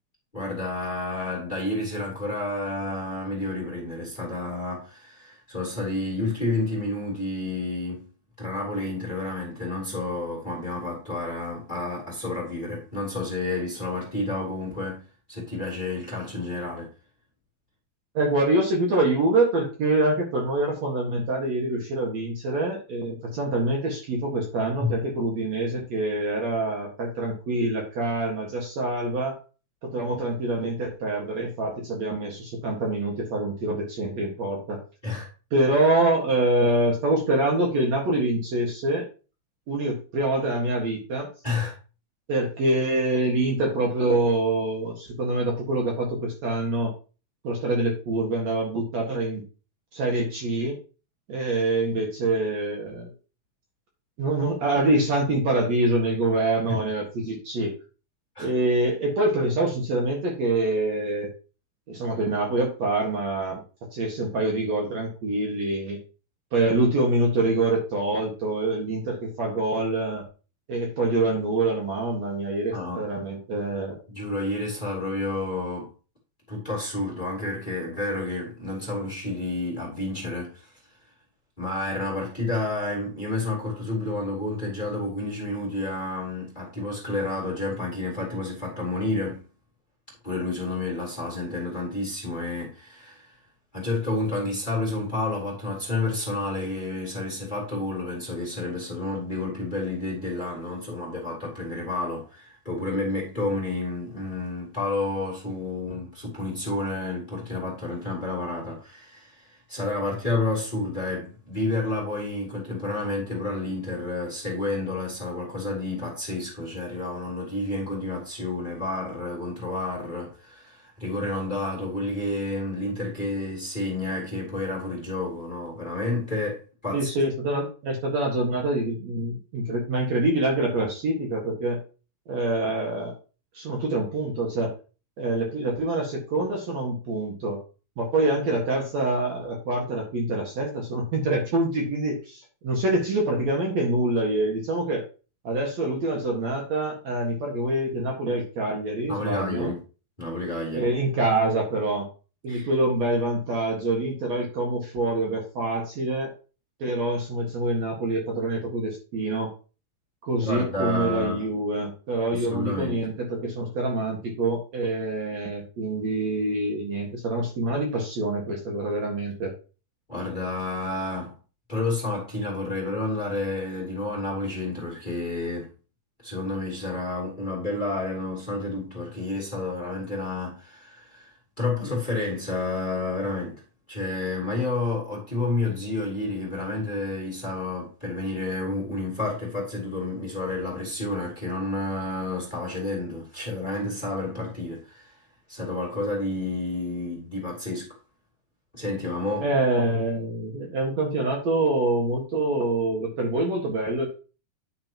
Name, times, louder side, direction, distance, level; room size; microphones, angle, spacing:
voice 1, 0.3-8.1 8.4-15.0 15.3-16.9 24.8-24.9 35.0-35.3 41.4-41.7 56.7-56.8 58.3-58.5 72.7-73.0 74.1-75.9 76.5-80.7 81.6-89.4 90.2-93.3 93.7-127.1 149.1-149.8 150.2-150.9 152.5-152.7 160.4-161.4 162.3-163.0 170.1-171.3 171.7-175.7 176.2-181.3 181.6-183.6 183.9-195.1 195.5-197.9 198.7-199.5, left 2 dB, 15° left, 2.8 m, -30 dB
voice 2, 18.1-29.4 29.8-34.8 35.5-39.1 39.7-41.3 42.3-46.9 47.4-49.4 49.9-50.8 51.3-53.1 54.2-57.7 58.4-61.3 61.9-63.6 63.9-66.0 66.5-70.2 70.7-74.0 126.9-131.8 132.3-133.1 133.5-134.7 135.2-137.6 138.0-145.0 145.4-149.7 150.7-152.1 152.4-156.3 156.8-159.5 160.2-169.5 199.4-204.1, right 2 dB, 55° right, 2.7 m, -25 dB
10.5 x 7.5 x 3.0 m
omnidirectional pair, 4.2 m